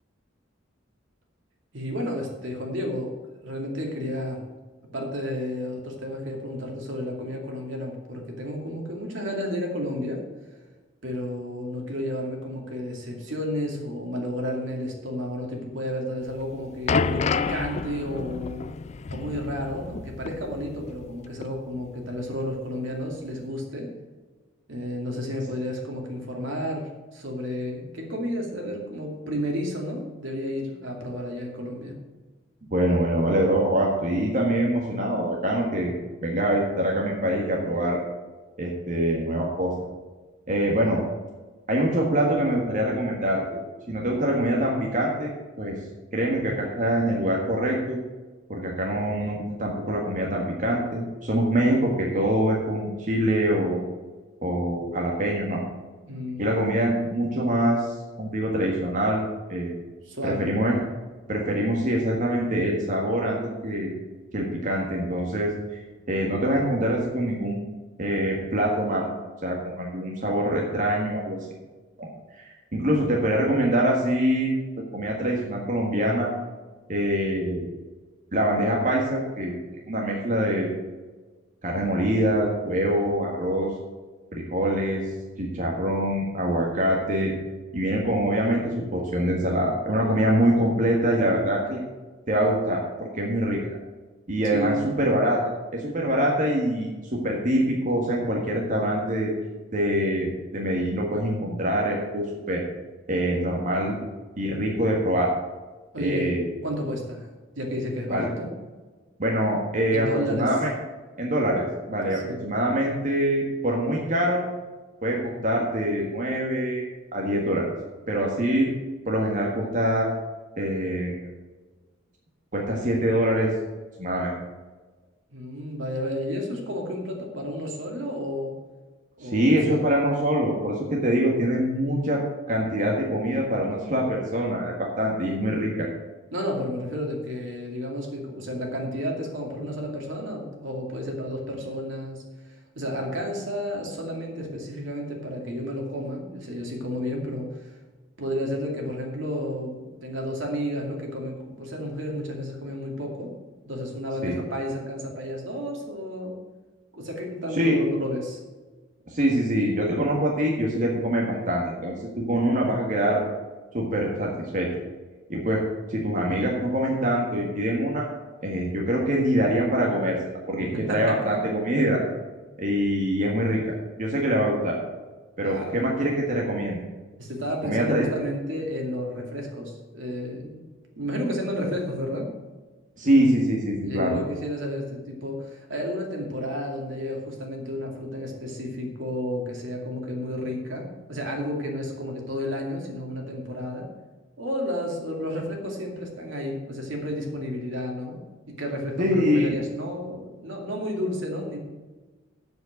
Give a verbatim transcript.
Y bueno, este, Juan Diego, realmente quería, aparte de otros temas, que preguntarte sobre la comida colombiana, porque tengo como que muchas ganas de ir a Colombia, pero no quiero llevarme como que decepciones o malograrme el estómago, ¿no? Tipo, puede haber tal vez algo como que muy picante o, o muy raro, ¿no? Que parezca bonito, pero como que es algo como que tal vez solo a los colombianos les guste. Eh, no sé si me podrías como que informar sobre qué comidas, a ver, como primerizo, ¿no? Debería ir a probar allá en Colombia. Bueno, bueno, vale, bro. Joa, estoy también emocionado, bacano que vengas a visitar acá a mi país y a probar este, nuevas cosas. Eh, bueno, hay muchos platos que me gustaría recomendarte. Si no te gusta la comida tan picante, pues créeme que acá estás en el lugar correcto, porque acá no nos gusta tampoco la comida tan picante. Somos México, que todo es con chile o, o jalapeño, ¿no? Aquí la Mm, comida es mucho más, como te digo, tradicional. eh, suave. preferimos, preferimos, sí, exactamente el sabor antes que, que el picante. Entonces, eh, no te vas a encontrar así con ningún eh, plato malo, o sea, con algún sabor extraño o algo así, ¿no? Incluso te podría recomendar así, pues, comida tradicional colombiana, eh, la bandeja paisa, que, que es una mezcla de carne molida, huevo, arroz, frijoles, chicharrón, aguacate, y viene con obviamente su porción de ensalada. Es una comida muy completa y la verdad que te va a gustar porque es muy rica. Y además es Sí, súper barata. Es súper barata y súper típico, o sea, en cualquier restaurante de, de Medellín lo puedes encontrar, es algo súper eh, normal y rico de probar. Eh, oye, ¿cuánto cuesta? Ya que dice que es vale. barato. Bueno, eh, En aproximadamente dólares. en dólares, vale, Sí. aproximadamente por muy caro puede costar de nueve a diez dólares, pero así por lo general cuesta, eh, cuesta siete dólares aproximadamente. Mm, vaya, vaya. ¿Y eso es como que un plato para uno solo o, o Sí, eso es para uno son... solo, por eso es que te digo, tiene mucha cantidad de comida para una sola persona, es bastante y es muy rica. No, no, pero me refiero de que, digamos que, o sea, la cantidad es como para una sola persona o, o puede ser para dos personas. O sea, alcanza solamente específicamente para que yo me lo coma. O sea, yo sí como bien, pero podría ser de que, por ejemplo, tenga dos amigas, ¿no? Que comen, por ser mujeres muchas veces comen muy poco. Entonces, una bandeja Sí, paisa alcanza para ellas dos o... O sea, ¿qué tanto sí, lo, lo ves? sí, sí, sí, yo te conozco a ti, yo sé que tú comes bastante, entonces tú con una vas a quedar súper satisfecho. Y pues, si tus amigas no comen tanto y piden una, eh, yo creo que ni darían para comérsela, porque es que trae bastante comida y es muy rica. Yo sé que le va a gustar, pero ¿qué más Ah, quieres que te recomiende? este, estaba Comida pensando tradicional. justamente en los refrescos. Eh, me imagino que sean los refrescos, ¿verdad? Sí, sí, sí, sí, sí, Eh, claro. yo quisiera saber este tipo, ¿hay alguna temporada donde llegue justamente una fruta en específico que sea como que muy rica? O sea, algo que no es como que todo el año, sino una temporada. O las- los refrescos siempre están ahí, o sea, siempre hay disponibilidad, ¿no? ¿Y qué refresco me Sí, recomendarías? No, no, no muy dulce, ¿no? Ni-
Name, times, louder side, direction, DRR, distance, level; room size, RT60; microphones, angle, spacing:
voice 1, 1.7-3.1 3.4-4.4 4.9-10.2 11.0-18.7 19.1-23.9 24.7-32.0 56.0-56.4 60.1-60.5 94.5-95.0 105.9-106.4 106.6-107.3 107.5-108.5 109.9-110.6 112.0-112.5 125.3-128.6 129.2-129.8 136.3-142.2 142.8-147.7 148.2-153.3 153.6-156.4 156.9-158.4 170.6-171.4 175.4-175.9 177.2-180.6 181.0-182.3 183.0-183.3 183.7-193.9 194.4-198.2 198.5-201.6, equal, 70° right, 1 dB, 2.4 m, -31 dB
sound 1, 16.3-21.2 21.4-21.6 22.3-22.4, left 5 dB, 35° left, 0.4 m, -29 dB
voice 2, 32.7-35.9 36.2-38.0 38.6-39.9 40.5-41.0 41.7-43.4 43.9-45.3 45.6-45.8 46.1-48.0 48.5-53.8 54.4-55.6 56.4-59.7 60.2-60.8 61.3-63.9 64.3-65.8 66.1-67.6 68.0-69.1 69.4-71.4 72.0-72.1 72.4-72.5 72.7-74.5 74.9-76.3 76.9-77.6 78.3-79.6 79.9-80.7 81.6-83.7 84.3-85.0 85.4-87.3 87.7-91.8 92.3-93.6 94.3-95.4 95.7-99.3 99.7-102.6 103.1-103.9 104.4-105.3 106.0-106.4 108.1-108.3 109.2-110.7 111.2-114.4 115.0-116.8 117.1-117.7 118.1-118.7 119.0-120.1 120.6-121.2 122.5-123.5 124.0-124.3 129.2-132.2 132.5-135.9 154.2-154.3 157.5-157.8 159.1-163.2 163.7-164.7 165.3-165.6 165.9-168.1 168.4-170.2 170.5-172.0 172.6-173.6 174.0-174.8 175.4-176.8 177.6-178.1 183.0-184.2 199.0-199.5, right 1 dB, 40° right, -2 dB, 1.7 m, -24 dB
8.0 x 7.4 x 7.8 m, 1.3 s
head